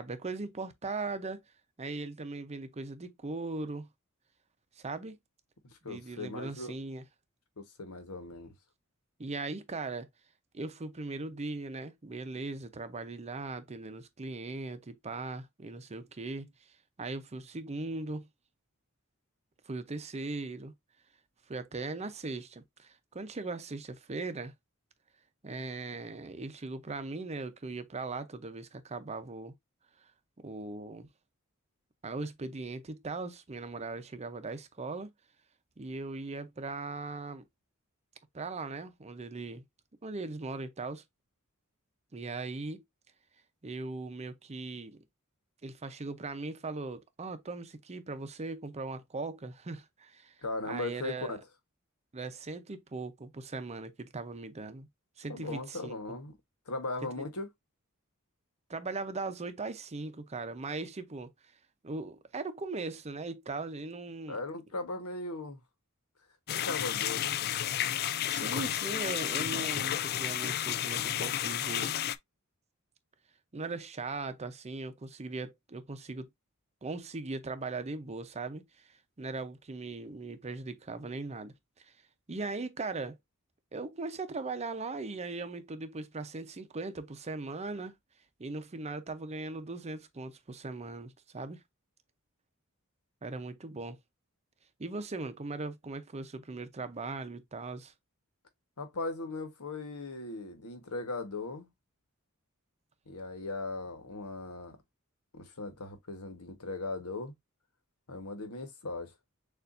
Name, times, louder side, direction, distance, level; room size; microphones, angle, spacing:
voice 1, 0.0-1.4 1.8-3.9 4.8-5.2 5.8-7.0 9.2-10.1 10.5-16.5 17.0-18.3 19.6-20.7 21.5-24.5 25.4-29.5 30.4-31.1 32.0-35.1 35.8-37.4 38.3-39.6 40.0-41.0 42.1-42.8 43.6-45.0 45.6-50.3 50.6-51.4 52.1-54.9 55.2-55.9 57.2-57.3 58.7-61.3 61.8-64.4 68.3-71.9 73.5-76.3 76.8-81.9 82.3-83.2 83.7-87.9 88.4-91.6 93.2-94.0 94.8-97.9, right 3 dB, 30° right, 0.6 m, -39 dB
voice 2, 5.6-6.7 7.6-8.5 50.4-51.4 55.3-56.3 56.7-57.5 64.3-65.6 66.5-67.4 98.8-101.7 103.1-104.8 105.3-107.3 108.1-109.1, left 3 dB, 90° left, 1.2 m, -38 dB
sound 1, 66.5-72.2, left 11 dB, 45° left, 0.3 m, -32 dB
6.8 x 2.5 x 2.5 m
head